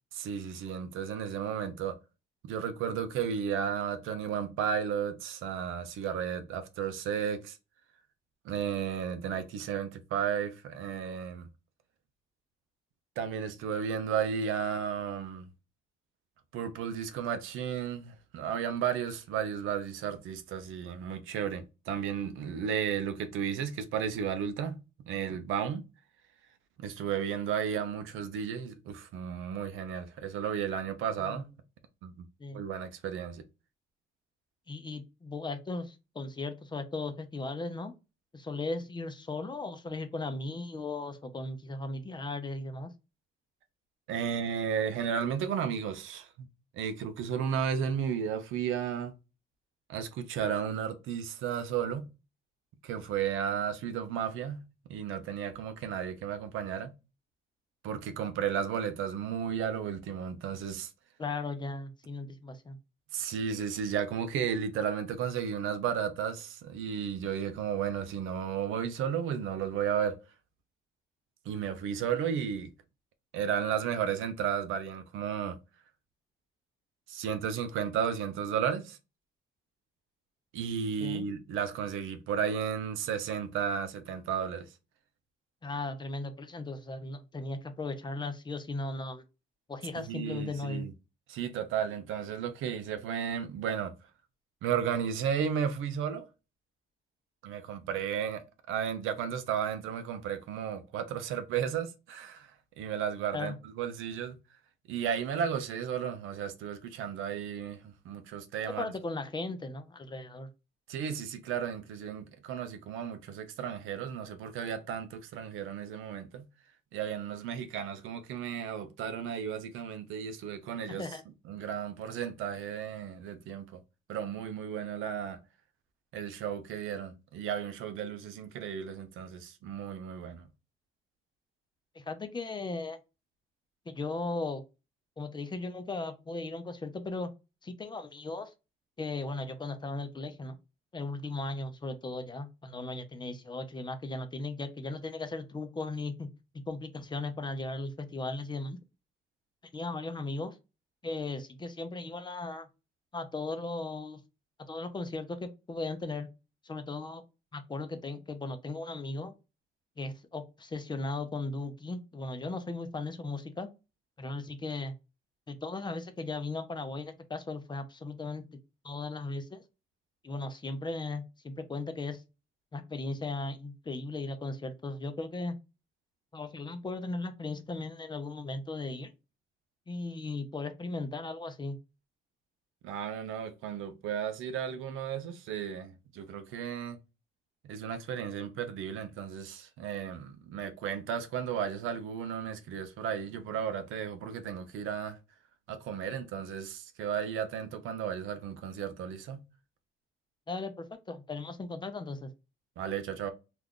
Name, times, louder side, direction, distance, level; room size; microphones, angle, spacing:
voice 1, 0.1-2.0 2.4-7.6 8.4-11.5 13.2-15.5 16.5-25.8 26.8-31.5 32.0-32.3 32.5-33.4 44.1-46.5 46.7-49.1 49.9-52.1 52.8-54.6 54.9-56.9 57.8-60.9 63.1-70.2 71.5-72.7 73.3-75.6 77.1-79.0 80.5-84.7 90.0-90.9 91.3-93.9 94.6-96.3 97.4-102.5 102.8-104.4 104.9-108.9 110.9-116.5 116.9-121.0 121.5-123.8 124.1-125.4 126.1-130.5 182.8-187.0 187.6-195.2 195.7-199.4 202.8-203.3, right 8 dB, 85° right, 0.5 m, -33 dB
voice 2, 34.7-37.9 38.3-42.9 61.2-62.8 81.0-81.3 85.6-89.2 89.7-90.9 103.3-103.5 108.7-110.5 120.9-121.2 131.9-133.0 133.9-134.6 135.2-137.3 137.6-138.5 139.0-140.6 140.9-146.3 146.5-148.8 149.7-150.6 151.0-152.7 153.1-154.2 154.7-156.3 156.6-157.2 157.5-159.3 160.0-163.7 164.2-164.9 165.5-168.4 168.8-169.6 170.2-172.2 172.7-175.6 176.3-179.1 179.9-181.8 200.5-202.3, left 2 dB, 25° left, 0.5 m, -37 dB
2.4 x 2.2 x 3.5 m
cardioid pair, 90°, 20 cm